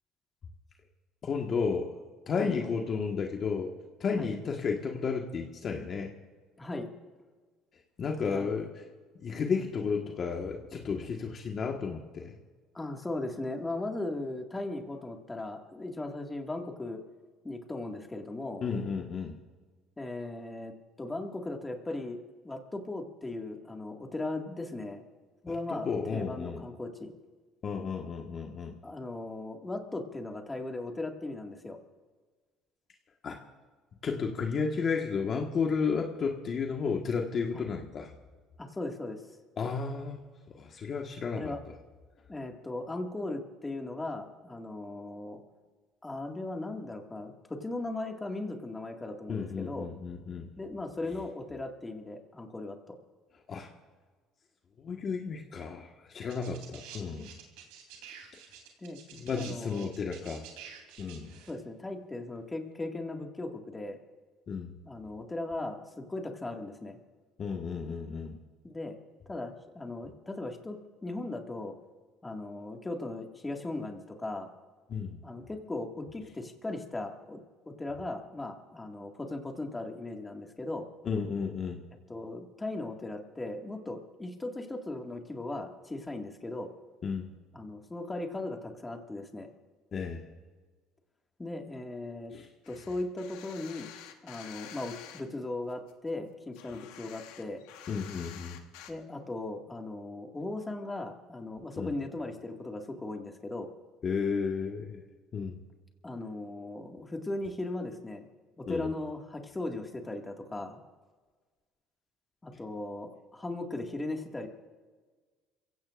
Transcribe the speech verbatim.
今度、タイに行こうと思うんだけど、タイはい。に確か行ったことあるって言ってたよね。はい。なんか、あの行くべきところとか、ちょっと教えてほしいなと思って。あ、そうですね。まあ、まずタイに行こうと思ったら、一番最初にバンコクに行くと思うんですけれども、うんうんうん。えーっと、バンコクだとやっぱりワットポーっていうあのお寺ですね。そこがまあワットポー、う定番の観ん光地。うん。うんうんうんうんうん。あの、ワットっていうのがタイ語でお寺って意味なんですよ。あ、ちょっと国は違うけど、ワンコールアットっていうのもお寺っていうことなのか。あ、そうです、そうです。あーあ、それは知らなかった。あれは、えーっと、アンコールっていうのが、あのあれは何だろうか、土地の名前か民族の名前かだと思うんですうんうんうんうんうけど、で、ん。まあ、それのお寺っていう意味で、アンコールワット。あ、そういう意味か。知らなかった。うん。で、まあずそのおの、寺か。うん。そうですね、タイってそのけ敬虔な仏教国で、うん。あの、お寺がすっごいたくさんあるんですね。うんうんうんで、ただ、ひあの、例えば人、日本だと、あの、京都の東本願寺とか、うん。うん。あの、結構大きくてしっかりしたお、お寺が、まあ、あの、ポツンポツンとあるイメージなんですけど、うんうんうん。えっと、タイのお寺ってもっと一つ一つの規模は小さいんですけど、うん。あの、その代わり数がたくさんあってですね。えで、えーっと、そういったところに、あの、まあ、仏像があって、金ピカの仏像があって、え。うんうんで、あと、あの、お坊さんが、あの、まあ、そうん。うん。こに寝泊まりしてることがすごく多いんですけど、ええ。うん。あの、普通に昼間ですね、お寺うん。の掃き掃除をしてたりだとか、あと、ハンモックで昼寝してたり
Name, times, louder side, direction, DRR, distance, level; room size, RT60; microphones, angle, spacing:
voice 1, 1.2-1.9 2.3-3.7 4.0-6.1 8.0-8.7 9.2-12.3 18.6-19.4 25.5-25.6 25.8-26.6 27.6-28.8 33.2-33.4 34.0-38.1 39.6-40.2 40.6-41.5 49.3-50.5 53.5-53.7 54.8-57.3 59.1-60.5 61.0-61.3 64.5-64.7 67.4-68.4 74.9-75.2 81.0-81.8 87.0-87.3 89.9-90.3 92.3-92.5 97.9-98.6 101.8-101.9 104.0-105.0 105.3-105.6 108.7-108.9, left 5 dB, 40° left, 2 dB, 1.5 m, -32 dB
voice 2, 6.6-6.9 8.3-8.5 12.7-17.0 17.4-18.6 20.0-22.2 22.4-25.0 25.4-27.1 28.8-31.8 38.6-39.2 41.3-41.6 42.3-45.4 46.0-49.9 50.6-53.0 58.8-59.0 59.4-59.9 61.5-64.0 64.9-67.0 68.6-69.0 69.3-71.8 72.2-74.5 75.2-77.4 77.7-80.9 82.1-86.7 87.5-89.5 91.4-92.3 92.7-93.9 94.2-97.6 98.9-103.7 106.0-108.3 108.6-110.8 112.4-114.5, left 2 dB, 15° left, 2 dB, 2.0 m, -38 dB
sound 1, 56.3-61.5 62.5-62.6, right 8 dB, 90° right, 3.2 m, -49 dB
sound 2, 92.6-95.2 95.7-98.9, left 10 dB, 90° left, 1.4 m, -49 dB
29.5 x 16.5 x 2.5 m, 1.4 s
cardioid pair, 110°, 0 cm